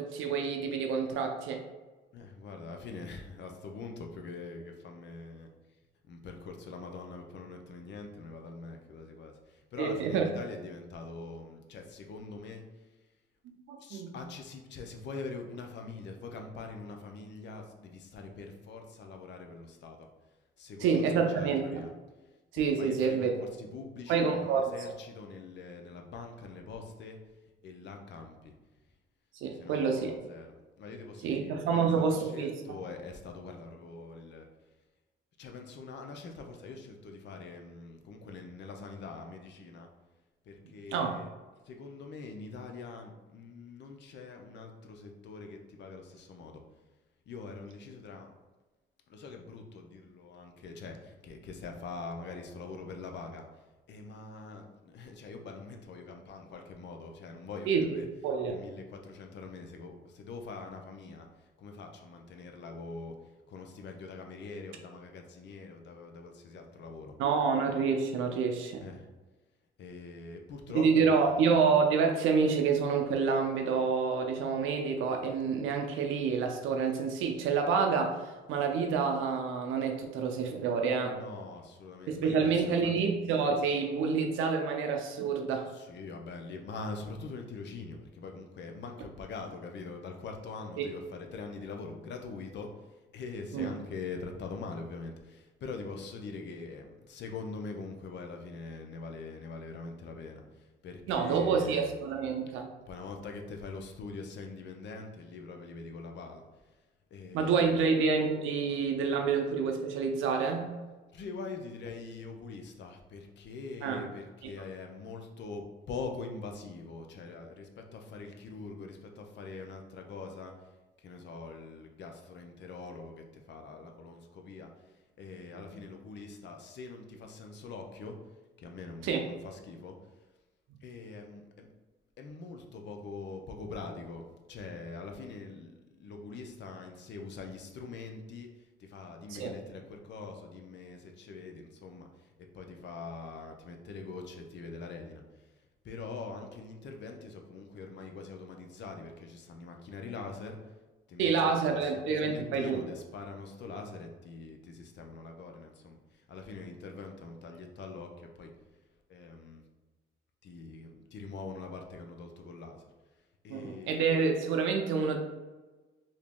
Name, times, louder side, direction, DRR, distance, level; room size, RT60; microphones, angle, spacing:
voice 1, 0.0-1.6 9.8-10.2 13.5-14.2 20.8-21.9 22.5-23.3 24.1-24.7 29.4-30.1 31.2-32.5 40.9-41.2 57.7-58.5 67.2-68.8 70.7-81.2 82.1-85.7 90.8-90.9 93.5-93.7 101.1-102.7 107.3-110.7 113.8-114.1 125.5-125.7 129.0-129.2 130.7-130.8 139.3-139.5 151.2-152.8 163.5-165.2, right 5 dB, 85° right, 3 dB, 0.5 m, -28 dB
voice 2, 2.1-5.5 6.1-12.6 13.8-20.1 20.6-21.9 22.8-27.2 27.6-28.5 29.5-34.5 35.4-39.9 40.5-41.3 41.6-46.6 47.3-48.3 49.1-53.4 53.9-58.1 58.5-61.3 61.6-63.1 63.5-67.1 68.8-69.1 69.8-71.5 81.1-83.1 85.7-92.7 93.1-102.0 102.9-106.4 107.1-107.9 111.1-120.5 121.0-124.7 125.2-128.2 128.6-130.0 130.8-131.7 132.2-138.5 138.8-142.3 142.5-145.2 145.8-150.6 151.1-158.5 159.1-159.6 160.4-162.8 163.4-164.2, left 4 dB, 60° left, 3 dB, 0.6 m, -43 dB
2.9 x 2.7 x 3.5 m, 1.2 s
cardioid pair, 90°, 20 cm